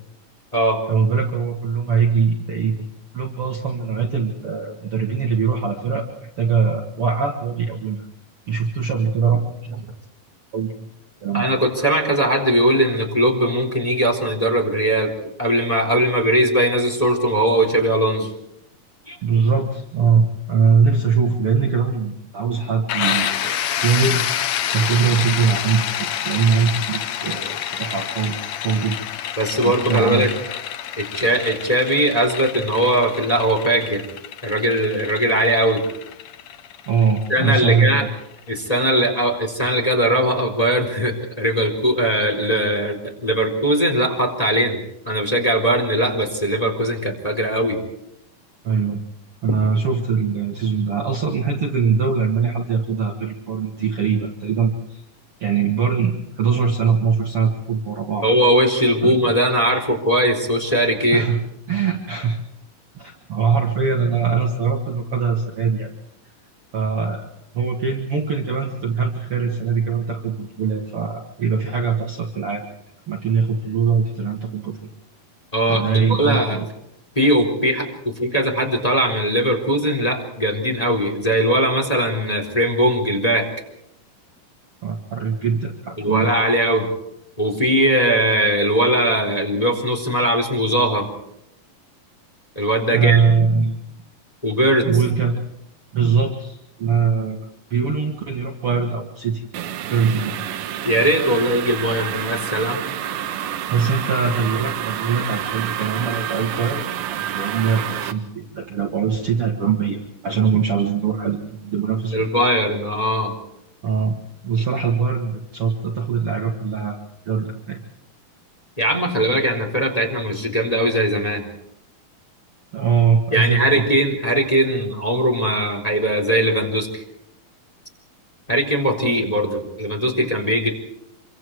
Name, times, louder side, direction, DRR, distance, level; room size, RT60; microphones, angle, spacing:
voice 1, 0.9-8.0 8.5-9.9 10.5-10.9 11.2-11.5 19.2-23.5 23.8-24.3 24.7-28.4 28.6-29.0 29.6-30.3 36.9-38.1 48.6-49.0 49.4-55.0 55.4-58.3 59.0-59.3 61.1-61.4 61.7-62.4 62.9-65.9 66.7-67.3 67.5-72.7 73.1-74.9 75.7-76.7 84.8-86.3 92.9-93.8 94.8-95.4 95.9-99.4 99.9-100.4 103.7-112.3 113.8-114.2 114.4-117.8 122.7-123.8, right 6 dB, 45° right, 1 dB, 2.4 m, -22 dB
voice 2, 11.3-15.1 15.4-18.3 19.1-19.2 29.4-30.3 31.0-34.0 34.4-35.8 37.3-38.1 38.5-43.0 43.2-47.8 58.2-61.3 75.5-76.6 77.2-83.5 86.0-86.9 87.4-91.1 92.6-93.2 94.4-94.9 100.8-102.8 103.2-103.3 112.1-113.3 118.8-121.4 123.3-127.0 128.5-130.7, right 1 dB, 10° left, 2 dB, 3.6 m, -20 dB
sound 1, 22.9-38.5, left 10 dB, 70° left, 1.7 m, -28 dB
sound 2, 99.5-108.1, right 10 dB, 70° right, 2.6 m, -28 dB
27.0 x 25.5 x 4.7 m, 0.80 s
omnidirectional pair, 4.3 m